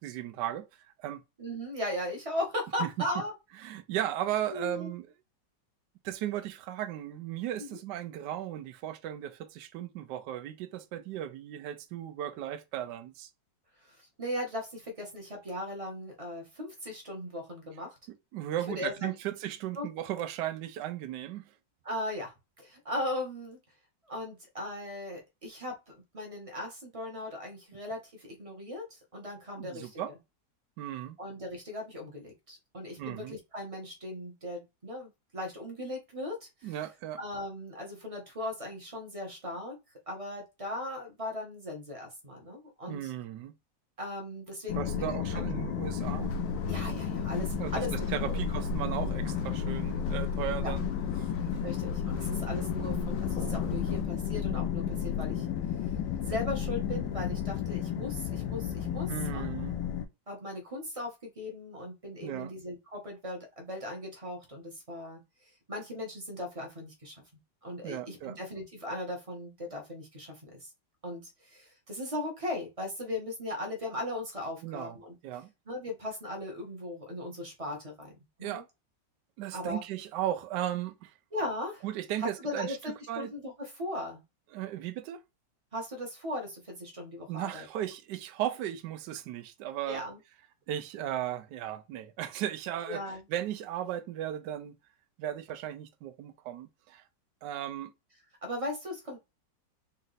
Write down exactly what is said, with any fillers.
die sieben Tage. Ähm Mhm, ja, ja, ich auch. Ja, aber, Mhm. ähm, deswegen wollte ich fragen, mir ist es Mhm. immer ein Grauen, die Vorstellung der vierzig-Stunden-Woche. Wie geht das bei dir? Wie hältst du Work-Life-Balance? Na ja, du darfst nicht vergessen, ich habe jahrelang, äh, fünfzig-Stunden-Wochen gemacht. Ja Ich gut, würde da eher sagen klingt vierzig-Stunden-Woche wahrscheinlich angenehm. Äh, ja. Ähm, und, äh, ich habe meinen ersten Burnout eigentlich relativ ignoriert und dann kam der Super. richtige. Mhm. Und der Richtige hat mich umgelegt. Und ich bin Mhm. wirklich kein Mensch, den der, ne, leicht umgelegt wird. Ja, ja. Ähm, also von Natur aus eigentlich schon sehr stark, aber da war dann Sense erst mal, ne? Und, Mhm. ähm, deswegen, Warst du da auch schon in den USA? Ja, ja, ja, alles Ja, das alles heißt, in Therapiekosten waren auch extra schön, äh, teuer Ja, dann. richtig. Und es ist alles nur von also, es ist auch nur hier passiert und auch nur passiert, weil ich selber schuld bin, weil ich dachte: „Ich muss, ich muss, ich muss“ und Mhm. habe meine Kunst aufgegeben und bin eben in Ja. diese Corporate-Welt Welt eingetaucht und das war manche Menschen sind dafür einfach nicht geschaffen. Und, äh, Ja, ich bin ja. definitiv einer davon, der dafür nicht geschaffen ist. Und das ist auch okay. Weißt du, wir müssen ja alle wir haben alle unsere Aufgaben Genau, und, ja. ne, wir passen alle irgendwo in unsere Sparte rein, Ja, ne? das Aber denke ich auch. Ähm, Ja. gut, ich denke, Hast es du gibt denn ein eine Stück weit vierzig-Stunden-Woche vor? Äh, wie bitte? Hast du das vor, dass du vierzig Stunden die Woche Na, arbeitest? ich ich hoffe, ich muss es nicht, aber Ja. ich, äh ja, ne. Also, ich äh, Ja. wenn ich arbeiten werde, dann werde ich wahrscheinlich nicht drum rumkommen. Ähm Aber weißt du, es kommt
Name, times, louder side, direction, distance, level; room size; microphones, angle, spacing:
voice 1, 0.0-1.2 2.8-3.1 3.6-5.1 6.0-13.3 18.3-21.5 29.6-30.1 30.8-31.2 33.0-33.4 36.6-37.2 42.9-43.5 44.7-46.3 47.6-50.9 51.2-51.3 59.1-59.8 62.2-62.5 67.8-68.4 74.6-75.0 75.2-75.5 78.4-78.7 79.4-81.1 81.8-83.3 84.5-85.2 87.3-90.0 90.7-94.8 95.2-97.0 97.4-97.9, right 12 dB, 75° right, 1.2 m, -36 dB
voice 2, 1.4-3.3 4.5-4.9 7.6-7.8 13.8-18.0 18.7-19.1 19.8-19.9 21.8-23.6 24.1-30.0 31.2-36.8 37.2-39.8 40.1-43.1 44.0-45.0 45.3-45.5 46.6-48.4 50.6-50.7 51.6-55.5 56.2-59.6 60.3-65.2 65.7-67.2 67.6-70.7 71.0-75.2 75.7-78.6 79.5-79.8 81.3-81.8 82.2-84.2 85.7-87.6 89.9-90.2 92.9-93.2 98.4-99.2, left 1 dB, 25° right, 0.9 m, -38 dB
sound 1, 44.7-60.1, left 8 dB, 85° left, 1.3 m, -32 dB
sound 2, 46.0-54.1, equal, 60° left, 0.9 m, -41 dB
4.1 x 2.6 x 3.9 m
omnidirectional pair, 2.0 m